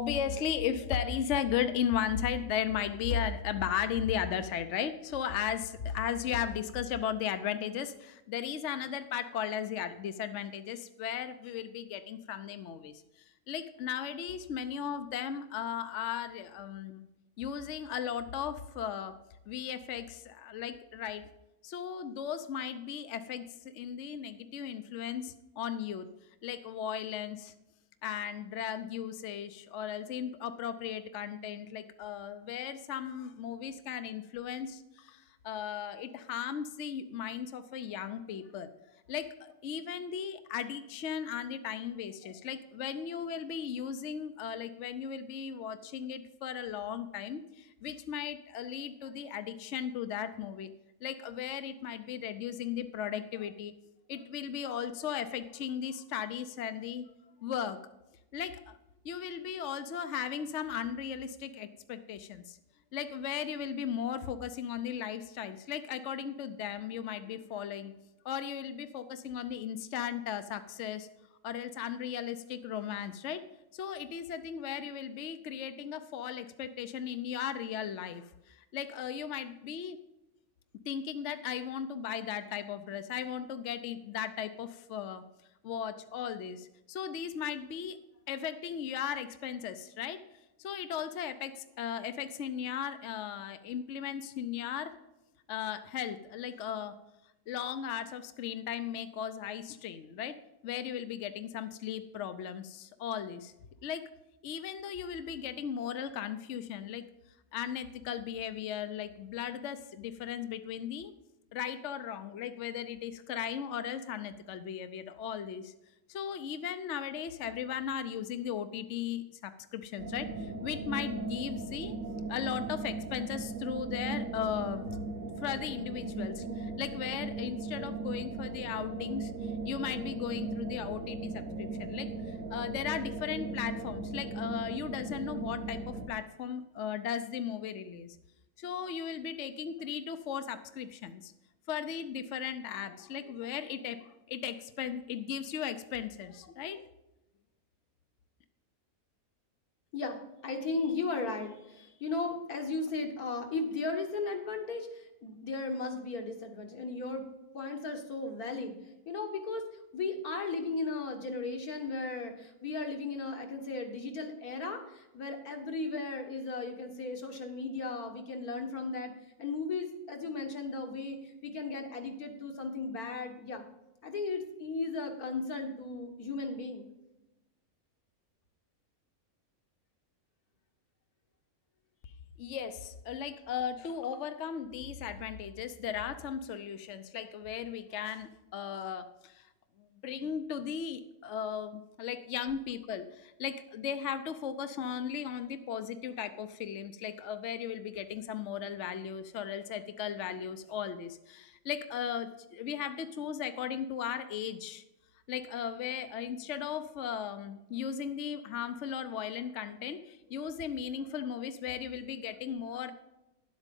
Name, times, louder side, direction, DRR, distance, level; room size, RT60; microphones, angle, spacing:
voice 1, 0.0-17.1 17.4-19.2 19.5-21.3 21.6-26.1 26.4-27.5 28.0-50.7 51.0-53.7 54.1-57.1 57.4-57.8 58.3-58.8 59.0-62.6 62.9-67.9 68.2-71.1 71.4-73.4 73.7-80.0 80.8-85.2 85.6-88.0 88.3-90.2 90.6-95.0 95.5-97.0 97.5-103.5 103.8-104.1 104.4-107.0 107.5-111.1 111.5-115.7 116.1-121.9 122.3-125.1 125.4-138.2 138.6-141.3 141.7-146.9 182.0-182.1 182.4-189.5 189.8-204.8 205.3-212.9, left 8 dB, 60° left, 10 dB, 0.9 m, -36 dB
sound 1, 120.0-136.1, right 3 dB, 65° right, 1.9 m, -38 dB
voice 2, 149.9-157.3 157.5-158.8 159.1-159.6 159.9-169.1 169.4-173.6 174.0-176.9, left 3 dB, 80° left, 4 dB, 1.9 m, -36 dB
11.0 x 8.2 x 5.2 m, 0.95 s
omnidirectional pair, 1.5 m